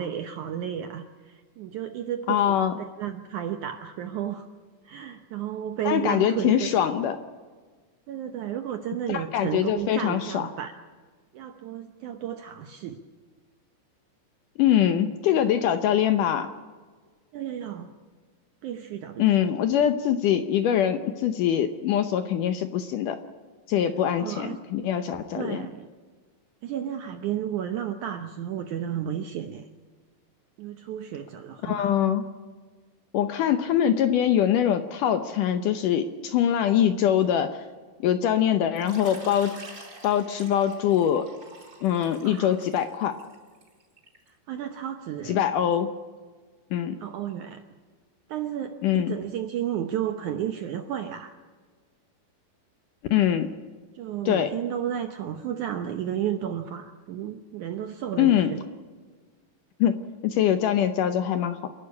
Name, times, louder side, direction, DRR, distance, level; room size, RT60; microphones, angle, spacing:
voice 1, 0.0-4.5 4.8-6.7 8.1-10.8 11.3-13.0 17.3-17.9 18.6-19.4 24.2-24.6 25.4-25.9 26.6-29.7 30.6-31.9 42.2-42.6 44.5-45.4 47.0-47.6 48.3-51.4 54.0-58.6, right 10 dB, 75° right, 8 dB, 1.8 m, -32 dB
voice 2, 2.3-2.7 5.8-7.2 9.1-10.5 14.6-16.5 19.2-23.2 23.7-25.6 31.6-32.2 33.1-37.6 38.0-39.6 40.0-41.3 41.8-43.1 45.3-45.9 46.7-47.0 48.8-49.2 53.1-53.5 54.3-54.5 58.2-58.5 59.8-61.7, left 10 dB, 75° left, 9 dB, 2.1 m, -23 dB
Water / Liquid, 38.8-44.3, right 2 dB, 25° right, 4.6 m, -48 dB
28.5 x 11.5 x 8.4 m, 1.5 s
omnidirectional pair, 4.5 m